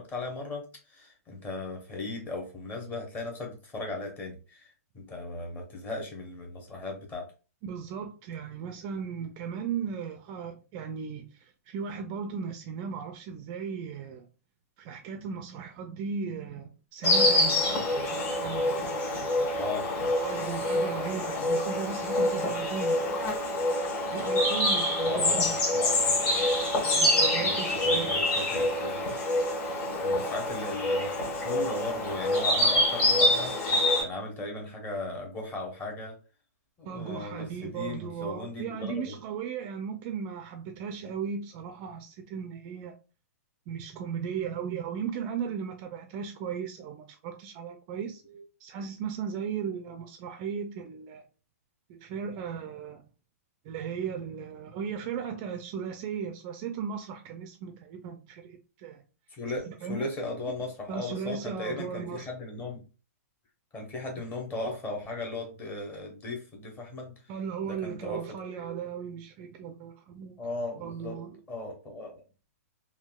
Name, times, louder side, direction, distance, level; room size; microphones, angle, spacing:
voice 1, 0.0-7.3 19.5-19.9 20.9-21.1 21.3-21.4 25.0-26.3 27.2-29.0 30.0-36.2 36.8-39.1 48.3-48.4 59.3-62.8 63.7-67.1 67.6-68.2 68.5-68.6 70.4-71.2 71.5-72.2, left 2 dB, 20° left, 0.9 m, -37 dB
voice 2, 7.6-11.3 11.7-14.3 14.8-17.6 17.9-19.5 20.2-23.1 24.1-25.7 26.0-26.2 26.8-28.1 36.8-43.0 43.7-48.2 48.6-51.2 51.9-53.0 53.6-59.0 59.7-60.1 60.5-60.6 60.9-62.3 67.3-70.4 70.8-71.4, right 7 dB, 30° right, 0.4 m, -36 dB
Insect, 17.0-34.0, left 1 dB, 35° left, 1.2 m, -26 dB
3.5 x 2.2 x 2.2 m
hypercardioid pair, 145°, 8 cm